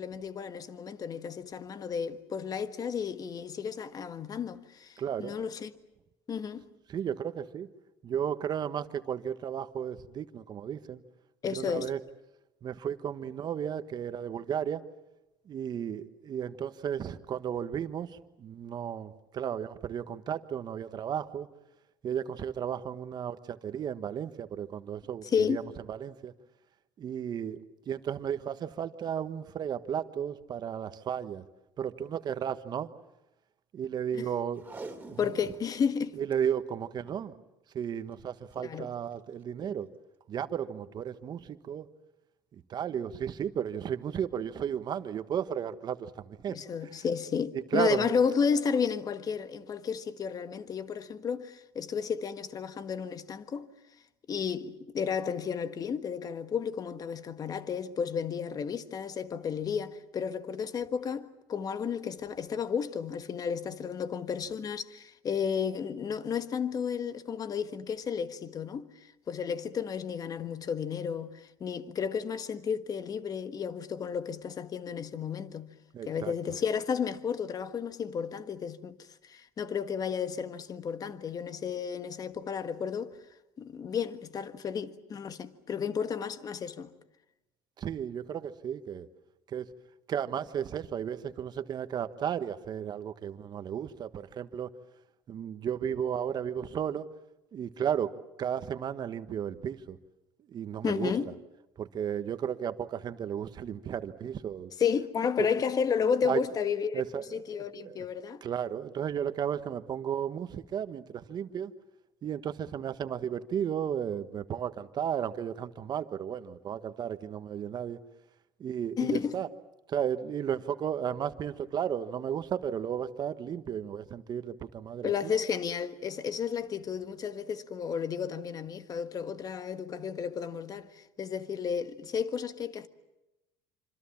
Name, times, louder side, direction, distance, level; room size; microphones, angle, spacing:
voice 1, 0.0-5.7 6.3-6.6 11.4-11.9 25.3-25.6 34.1-34.2 35.2-36.1 38.6-38.9 46.5-53.7 54.3-75.7 76.0-79.0 79.2-83.1 83.6-86.9 100.8-101.3 104.8-107.0 107.3-108.4 119.0-119.3 125.0-132.9, left 6 dB, 40° left, 1.6 m, -32 dB
voice 2, 5.0-5.4 6.9-7.7 8.0-11.0 11.5-12.0 12.6-14.8 15.5-21.5 22.0-25.6 25.9-26.3 27.0-27.6 27.9-31.4 31.8-32.9 33.7-34.6 35.1-35.3 36.2-37.3 37.7-39.9 40.3-41.9 42.5-47.0 47.7-48.1 75.9-76.3 87.8-89.1 89.5-89.7 90.1-94.7 95.3-97.1 97.5-98.1 98.4-100.0 100.5-101.3 101.8-104.7 106.2-106.4 106.9-107.4 107.7-108.1 108.4-111.7 112.2-118.0 118.6-119.5 119.9-125.3, right 8 dB, 45° right, 1.4 m, -34 dB
Packing tape duct tape, 34.6-35.7 36.0-36.1 36.3-36.4 37.0-37.3 38.3-38.5 39.1-39.2, right 3 dB, 15° right, 3.0 m, -45 dB
26.5 x 26.0 x 7.3 m
supercardioid pair, 105°, 10 cm